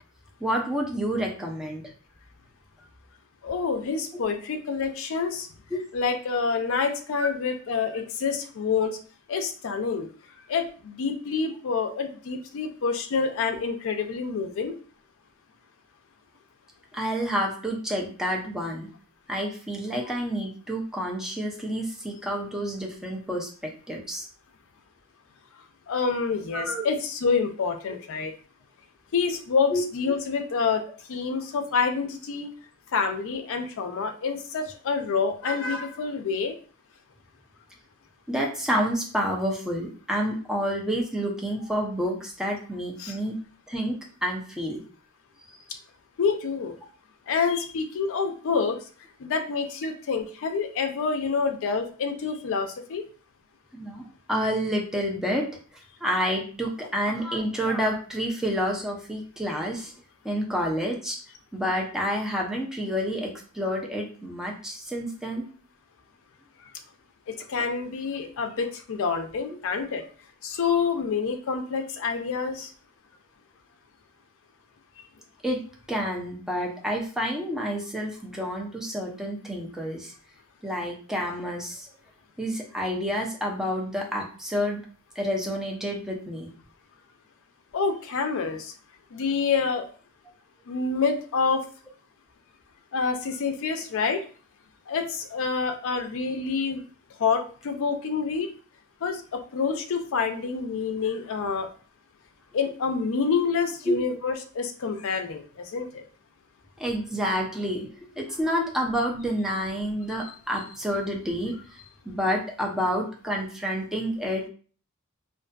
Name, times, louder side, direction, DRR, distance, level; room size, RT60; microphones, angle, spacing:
voice 1, 0.4-1.8 5.7-5.8 16.9-18.9 19.3-23.5 23.9-24.3 26.5-26.9 29.7-29.8 38.3-43.3 43.7-44.0 44.2-44.8 45.5-45.6 53.7-55.4 55.7-59.9 60.2-61.2 61.5-63.3 63.5-65.4 75.4-75.6 75.9-80.1 80.6-81.9 82.4-84.8 85.2-86.5 103.9-104.0 106.8-111.8 112.1-114.5, equal, 5° right, -1 dB, 0.4 m, -29 dB
voice 2, 3.4-5.5 5.9-9.0 9.3-10.1 10.5-14.7 25.9-28.3 29.1-32.5 32.9-36.6 43.0-43.2 46.2-46.8 47.3-48.8 49.2-53.0 67.3-70.0 70.4-72.7 75.0-75.1 87.7-88.7 89.1-89.9 90.7-91.6 92.9-94.2 94.9-96.8 97.2-98.5 99.0-101.7 102.5-106.0 110.2-110.3, left 5 dB, 65° left, 6 dB, 0.4 m, -27 dB
2.5 x 2.4 x 2.2 m, 0.41 s
head